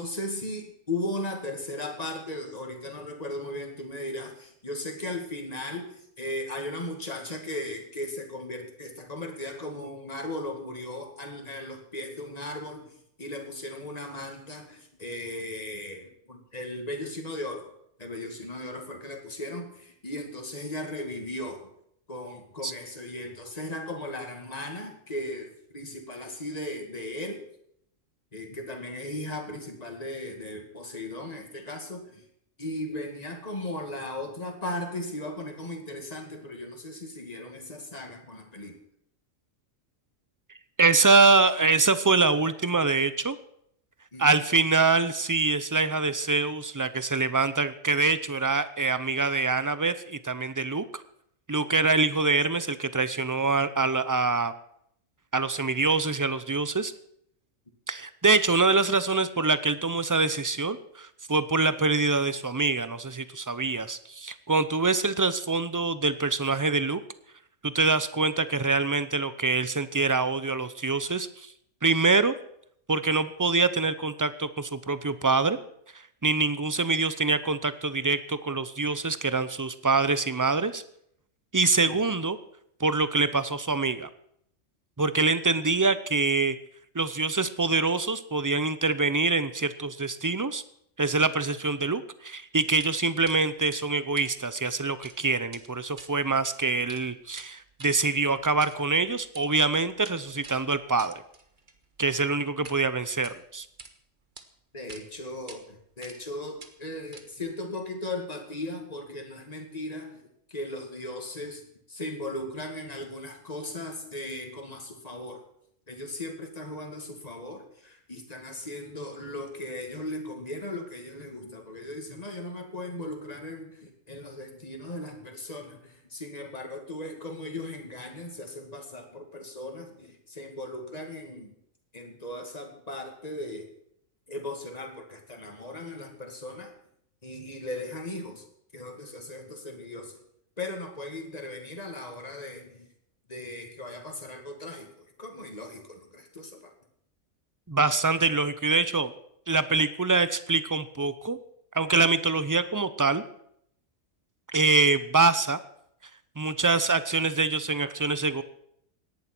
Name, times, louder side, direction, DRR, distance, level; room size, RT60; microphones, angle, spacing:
voice 1, 0.0-12.9 13.2-17.7 18.0-21.7 22.1-27.4 28.3-32.3 32.6-38.8 44.1-44.4 81.8-81.9 104.7-110.2 110.5-115.4 115.9-131.6 131.9-133.7 134.3-136.7 137.2-138.4 138.7-140.2 140.6-142.9 143.3-146.7, left 1 dB, 30° left, 4 dB, 2.4 m, -37 dB
voice 2, 40.8-43.4 44.2-50.9 51.5-54.5 55.3-56.9 57.9-67.0 67.6-71.5 71.8-72.3 72.9-75.6 76.2-80.8 81.5-82.4 82.8-84.1 85.0-86.5 86.9-90.6 91.0-101.1 102.0-103.7 147.7-149.1 149.5-151.4 151.7-153.2 154.5-155.6 156.4-158.4, right 3 dB, 20° right, 14 dB, 0.6 m, -25 dB
sound 1, 92.8-93.0 93.3-93.4 93.7-95.2 95.4-95.6 96.0-96.5 96.8-102.8 103.1-103.9 104.4-104.5 104.9-105.0 105.5-105.6 106.0-106.3 106.6-107.5, right 4 dB, 40° right, 1.5 m, -48 dB
17.5 x 11.0 x 6.1 m, 0.71 s
omnidirectional pair, 1.3 m